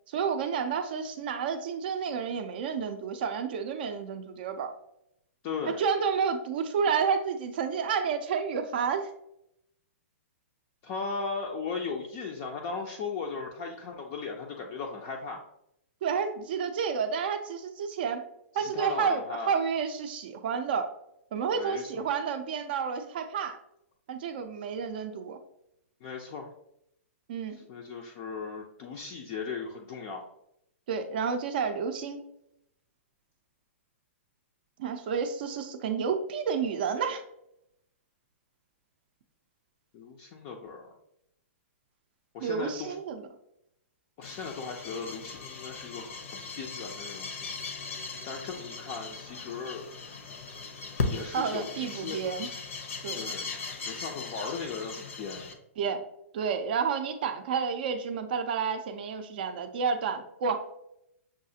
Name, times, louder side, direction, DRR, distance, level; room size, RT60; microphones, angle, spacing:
voice 1, 0.1-4.7 5.8-9.1 16.0-18.2 18.5-20.9 21.3-23.6 24.1-25.4 27.3-27.6 30.9-32.2 34.8-37.2 42.4-43.3 51.3-52.5 53.0-53.2 55.8-56.0 56.3-60.6, right 6 dB, 45° right, 7 dB, 0.4 m, -30 dB
voice 2, 5.4-5.8 10.8-15.4 18.5-19.5 21.5-22.0 26.0-26.5 27.5-30.2 39.9-40.9 42.3-42.9 44.2-47.6 48.2-49.9 51.0-52.2 53.1-55.5, left 5 dB, 30° left, 1 dB, 0.4 m, -37 dB
sound 1, 44.2-55.5, left 4 dB, 75° left, 0.7 m, -38 dB
6.4 x 2.4 x 2.7 m, 0.78 s
hypercardioid pair, 165°, 7 cm